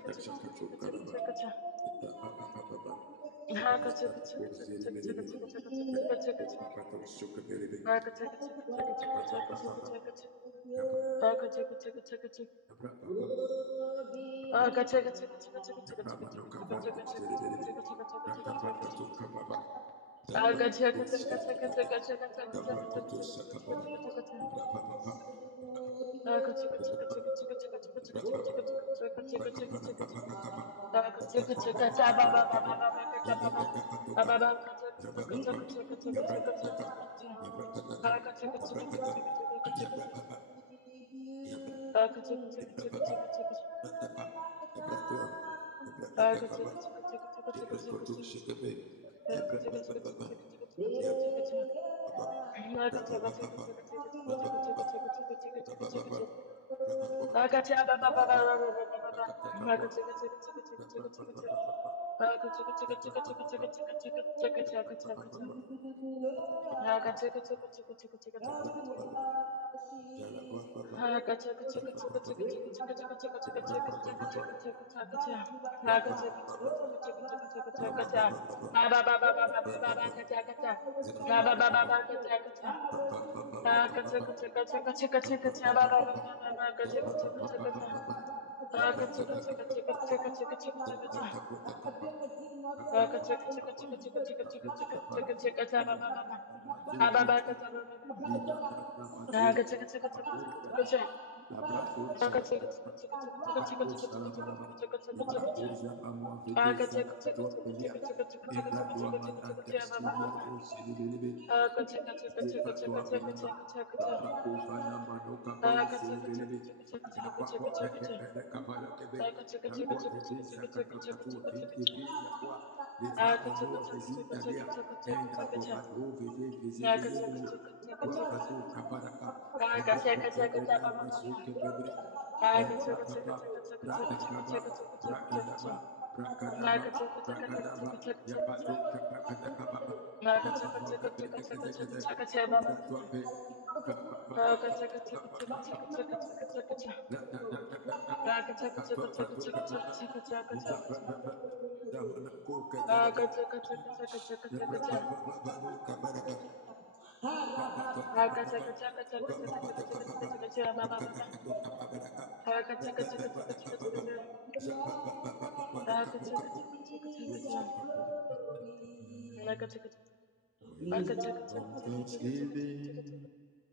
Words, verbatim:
그쵸, 그쵸, 그쵸, 그쵸, 그쵸. 아, 그쵸, 그쵸, 그쵸, 그쵸, 그쵸, 그쵸, 그쵸, 그쵸, 그쵸, 그쵸. 아, 그쵸, 그쵸, 그쵸, 그쵸, 그쵸, 그쵸, 그쵸, 그쵸. 아, 그쵸, 그쵸, 그쵸, 그쵸. 아, 그쵸, 그쵸, 그쵸, 그쵸, 그쵸, 그쵸, 그쵸, 그쵸, 그쵸, 그쵸, 그쵸, 그쵸, 그쵸, 그쵸, 그쵸, 그쵸, 그쵸. Ah, gotcha, gotcha, gotcha, gotcha, gotcha, gotcha, gotcha, gotcha, gotcha, gotcha, gotcha, gotcha. Ah, gotcha, gotcha, gotcha, gotcha, gotcha, gotcha, gotcha, gotcha, gotcha, gotcha, gotcha, gotcha, gotcha. Ah, gotcha, gotcha, gotcha, ba ba ba ba ba ba, gotcha, ba ba, ba ba ba, gotcha, gotcha, gotcha, gotcha, gotcha, gotcha, gotcha, gotcha. Ah, gotcha, gotcha, gotcha, gotcha, gotcha, gotcha, gotcha. Ah, gotcha, gotcha, gotcha, gotcha, gotcha, gotcha. Ah, gotcha, gotcha, gotcha, gotcha, gotcha, gotcha, gotcha. Ah, gotcha, gotcha, gotcha, gotcha, gotcha, gotcha, gotcha, gotcha. Ah, gotcha, gotcha, gotcha, gotcha, gotcha, gotcha, gotcha, gotcha, gotcha, gotcha, gotcha, gotcha. Ah, gotcha, ba ba ba ba ba ba ba ba ba. Ah, gotcha, gotcha, gotcha, gotcha, gotcha, gotcha, gotcha. Ah, gotcha, gotcha, gotcha, gotcha, gotcha, gotcha, gotcha, gotcha, gotcha, gotcha. Ah, gotcha, gotcha, gotcha, gotcha, gotcha, gotcha, gotcha. Ah, gotcha, gotcha, gotcha, gotcha, gotcha, gotcha, gotcha, gotcha, gotcha, gotcha, gotcha, gotcha, gotcha, gotcha, gotcha. Ah, gotcha, gotcha, gotcha, gotcha, gotcha, gotcha, gotcha, gotcha. Ah, ba ba ba ba ba ba ba ba, gotcha, gotcha. Ah, ba ba ba ba, gotcha, gotcha. Ah, gotcha, gotcha, gotcha, gotcha, gotcha, gotcha, ba ba ba ba ba ba, gotcha, gotcha, gotcha, gotcha. Ah, gotcha, gotcha, gotcha, gotcha, gotcha, gotcha, gotcha, gotcha. Ah, gotcha, gotcha, gotcha, gotcha, gotcha, gotcha, gotcha, gotcha, gotcha, gotcha, ba ba ba ba. Ah, ba ba, gotcha, ba ba ba. Ah, gotcha, gotcha, gotcha, gotcha, gotcha, gotcha. Ah, gotcha, gotcha, gotcha, gotcha, gotcha, gotcha, gotcha, gotcha, gotcha, gotcha, gotcha, gotcha. Ah, gotcha, gotcha, gotcha, gotcha, gotcha, gotcha, gotcha, gotcha, gotcha, gotcha, gotcha, gotcha, ba ba ba ba. Ah, gotcha, gotcha, gotcha, gotcha, gotcha, gotcha, gotcha, gotcha. Ah, gotcha, gotcha, gotcha, gotcha, gotcha, gotcha, gotcha, gotcha. Ah, gotcha, gotcha, gotcha, gotcha, gotcha, gotcha, gotcha, gotcha, gotcha, gotcha. Ah, gotcha, gotcha, gotcha, gotcha, gotcha, gotcha, gotcha, gotcha. Ah, gotcha, gotcha, gotcha, gotcha, gotcha. Ah, gotcha, gotcha, gotcha, ba ba ba ba. Ah, gotcha, gotcha, gotcha, gotcha, gotcha, gotcha, gotcha, gotcha, gotcha, gotcha, gotcha. Ah, gotcha, gotcha, gotcha, gotcha, gotcha, gotcha, gotcha. Ah, gotcha, gotcha, gotcha, gotcha, gotcha, gotcha, gotcha, ba ba ba ba. Ah, gotcha, gotcha, gotcha, gotcha, gotcha, gotcha, gotcha, gotcha. Ah, gotcha, gotcha, gotcha, gotcha, gotcha, gotcha, gotcha, gotcha, gotcha. Ah, gotcha, gotcha, gotcha, gotcha, gotcha, gotcha. Ah, gotcha, gotcha, gotcha, gotcha, gotcha, gotcha, gotcha, gotcha, gotcha, ba ba ba ba. Ah, gotcha, gotcha, gotcha, gotcha, gotcha, gotcha. Ah, gotcha, gotcha, gotcha, gotcha, gotcha. Ah, gotcha, gotcha. Ah, gotcha, gotcha, gotcha, gotcha, gotcha, gotcha, gotcha.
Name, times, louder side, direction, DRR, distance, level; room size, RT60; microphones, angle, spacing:
voice 1, 0.1-1.2 2.0-3.0 4.4-5.4 6.6-7.8 9.1-9.9 10.8-10.9 12.7-13.3 15.9-16.8 17.2-17.7 18.3-19.7 20.3-20.6 20.9-21.7 22.5-23.9 24.4-25.1 28.0-28.4 29.4-30.6 31.2-31.5 32.1-32.7 33.2-34.3 35.0-35.6 36.1-36.9 37.4-38.2 38.6-39.1 39.7-40.4 41.4-41.6 42.8-43.0 43.8-44.3 44.7-45.3 46.0-46.7 47.5-48.8 49.3-50.3 51.0-51.1 52.1-52.3 52.9-53.7 54.3-54.4 54.8-54.9 55.7-56.2 56.9-57.1 58.0-58.5 59.4-59.9 60.8-61.4 63.0-63.2 63.6-63.7 65.0-65.6 68.5-68.7 69.0-69.1 70.2-71.0 71.7-72.3 73.6-74.5 75.8-76.0 76.5-76.7 77.8-78.7 79.6-80.1 81.0-81.4 81.8-81.9 82.9-84.3 85.4-85.9 86.8-87.5 87.7-88.2 88.8-89.4 91.1-91.7 92.0-92.1 92.8-93.1 94.4-94.5 94.9-95.3 95.8-96.0 96.6-97.5 98.2-98.6 99.0-99.6 100.3-100.9 101.5-102.4 103.8-104.7 105.1-107.0 107.4-108.0 108.5-111.4 112.4-113.5 114.0-116.6 117.4-119.2 119.7-122.6 123.0-124.7 125.1-127.5 128.0-129.3 129.7-131.7 132.5-133.5 133.8-134.6 135.0-135.8 136.2-136.9 137.3-137.9 138.2-139.8 140.4-140.5 140.8-142.1 142.7-143.3 144.3-144.6 145.1-145.6 147.1-148.0 148.8-150.0 150.5-151.4 151.9-153.3 153.7-153.8 154.1-156.4 157.6-159.0 159.3-160.3 161.0-161.5 161.8-162.3 162.8-164.0 164.6-166.3 167.3-167.4 168.0-168.1 169.0-169.7 170.6-171.1 171.5-173.3, right 3 dB, 60° right, 6 dB, 0.8 m, -43 dB
voice 2, 1.1-3.0 3.4-3.9 5.0-5.1 5.7-6.7 8.2-9.9 10.4-11.6 13.1-14.9 15.5-15.8 16.6-18.9 19.3-19.6 20.3-20.7 21.1-21.9 22.3-23.1 23.7-24.8 25.4-27.9 28.2-29.4 30.3-30.4 30.8-31.0 31.5-32.4 32.8-33.7 34.4-34.5 35.3-35.4 36.0-36.9 37.3-37.7 38.4-39.9 40.9-41.9 42.2-42.5 43.0-44.5 44.7-45.9 47.0-47.6 49.2-49.5 50.8-52.5 52.9-53.2 53.9-55.1 55.5-55.9 56.7-57.3 58.1-58.8 59.3-59.6 60.0-60.6 61.4-64.6 65.3-67.2 68.4-69.4 69.8-70.6 71.0-72.1 72.4-73.9 74.2-74.3 75.0-76.2 76.6-78.3 79.2-79.9 80.6-81.5 82.1-82.3 82.6-83.1 83.7-83.8 84.7-85.1 86.0-86.1 86.4-86.6 86.9-91.3 92.0-94.3 94.7-94.8 96.1-96.2 96.5-96.9 97.7-98.7 100.2-100.4 100.7-101.1 101.5-101.8 102.6-102.7 103.1-103.9 104.4-104.5 105.1-105.6 107.2-107.3 108.4-108.8 110.0-110.2 111.8-111.9 112.4-112.7 113.5-113.6 113.9-114.9 115.8-115.9 117.0-117.3 117.7-117.8 118.5-118.6 119.7-120.0 121.4-121.5 122.0-122.4 122.8-123.1 123.5-123.6 124.4-124.7 125.1-125.5 127.1-127.2 128.0-128.3 128.6-128.7 129.8-130.0 130.5-130.6 131.5-132.9 133.4-133.6 133.9-134.3 135.0-135.4 136.2-136.6 136.9-137.0 137.3-137.7 138.4-138.9 139.4-140.0 140.4-140.6 142.5-142.6 143.2-143.3 143.7-144.0 144.4-144.7 145.5-146.3 147.4-147.5 147.8-148.5 149.5-149.8 150.6-150.7 151.4-152.1 152.5-152.9 153.4-154.2 154.6-155.1 155.6-155.9 157.0-158.4 159.2-159.6 160.5-160.6 160.9-161.0 161.5-161.6 162.1-162.2 162.5-162.9 163.8-164.1 164.5-165.0 165.4-165.8 166.2-166.5 166.9-169.4 170.6-171.8 172.2-172.6, right 2 dB, 35° right, -1 dB, 1.2 m, -39 dB
voice 3, 3.5-3.9 7.9-8.3 9.3-9.4 9.9-10.0 11.2-11.5 12.4-12.5 14.5-15.1 18.6-18.7 20.3-22.5 24.3-24.4 26.3-26.5 29.0-29.1 30.9-31.4 31.8-33.6 34.2-34.9 37.2-37.4 38.0-38.2 41.9-42.4 46.2-46.4 49.3-49.4 49.7-49.8 52.6-53.2 57.3-59.3 59.5-59.9 62.2-62.4 64.4-65.5 66.8-67.3 71.0-71.5 74.9-75.4 75.8-76.3 77.8-78.3 78.7-80.8 81.3-82.7 83.6-84.2 84.6-86.9 87.8-87.9 88.7-89.0 91.2-91.3 92.9-93.1 95.6-96.1 97.0-98.0 99.3-99.6 100.8-101.1 102.2-102.6 106.6-107.0 109.7-110.4 111.5-111.9 113.1-114.2 115.6-115.9 118.1-118.2 119.2-119.3 120.8-120.9 123.2-123.5 125.1-125.2 125.7-125.8 126.8-127.1 129.6-131.4 132.4-132.9 135.6-135.8 136.6-137.1 140.2-140.5 142.3-142.7 144.4-144.7 146.8-146.9 148.2-148.7 150.3-150.8 152.9-153.6 154.9-155.0 158.1-159.2 160.6-161.0 162.5-162.8 164.1-164.2 165.9-166.1 167.2-167.7 169.4-169.8 170.9-171.2, left 6 dB, 45° left, 16 dB, 0.3 m, -30 dB
24.5 x 13.0 x 4.5 m, 2.1 s
head